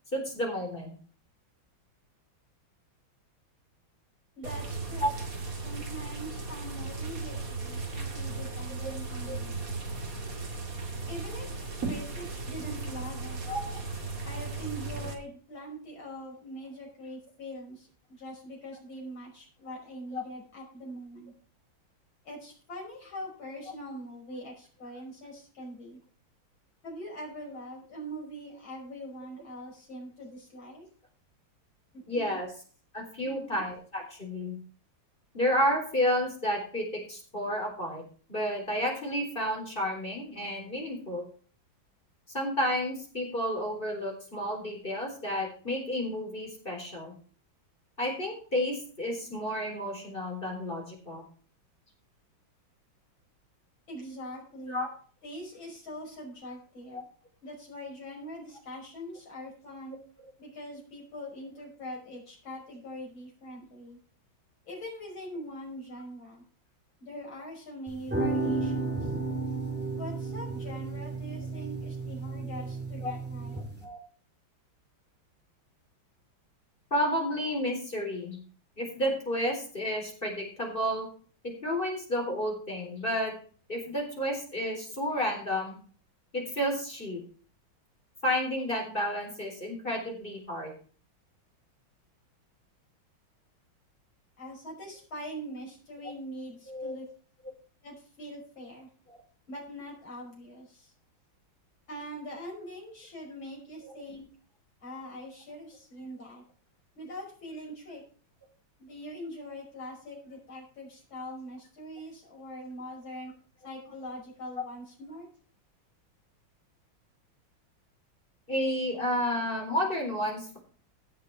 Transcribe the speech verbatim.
So it's the moment. That's true. Sometimes I motivate to be dependent on them. Even if cricket didn't love it, I've enjoyed plenty of major great films just because they matched what I needed at the moment. It's funny how personal movie experiences can be. Have you ever loved a movie everyone else seemed to dislike? Yes, a few times actually. There are films that critics tore apart, but I actually found charming and meaningful. Sometimes people overlook small details that make a movie special. I think taste is more emotional than logical. Exactly. Taste is so subjective. That's why genre discussions are fun because people interpret each category differently. Even within one genre, there are so many variations. What subgenre do you think is the hardest to get right? Probably mystery. If the twist is predictable, it ruins the whole thing. But if the twist is too random, it feels cheap. Finding that balance is incredibly hard. A satisfying mystery needs clues that feel fair, but not obvious. And the ending should make you think, ah, I should have seen that, without feeling tricked. Do you enjoy classic detective style mysteries or modern psychological ones more? A uh, modern ones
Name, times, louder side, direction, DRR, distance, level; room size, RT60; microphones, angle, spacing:
voice 1, 0.1-0.9 5.0-5.1 9.3-9.4 13.5-13.8 20.1-20.2 32.1-32.5 32.9-34.6 35.3-38.0 38.3-41.2 42.3-47.1 48.0-51.2 54.7-54.9 56.9-57.0 73.0-73.1 73.8-74.0 76.9-78.4 78.8-81.1 81.4-83.3 83.7-85.8 86.3-87.2 88.2-90.7 96.7-97.0 99.1-99.2 103.8-103.9 118.5-120.6, equal, 25° left, 0 dB, 4.2 m, -31 dB
voice 2, 4.4-5.1 5.6-9.7 11.1-11.5 11.8-13.4 14.2-21.3 22.2-26.0 26.8-30.9 31.9-32.4 33.2-33.6 53.9-54.9 55.2-57.0 57.4-60.0 60.4-64.0 64.6-66.4 67.0-69.1 70.0-73.6 94.4-97.0 97.8-98.9 99.5-100.9 101.9-104.3 104.8-106.4 107.0-108.0 108.8-113.3 113.6-115.3, equal, 75° left, -1 dB, 6.2 m, -43 dB
sound 1, 4.4-15.2, right 3 dB, 45° right, 2.5 m, -36 dB
sound 2, 67.9-73.8, right 3 dB, 5° right, 3.5 m, -33 dB
17.0 x 6.7 x 4.8 m, 0.42 s
omnidirectional pair, 2.2 m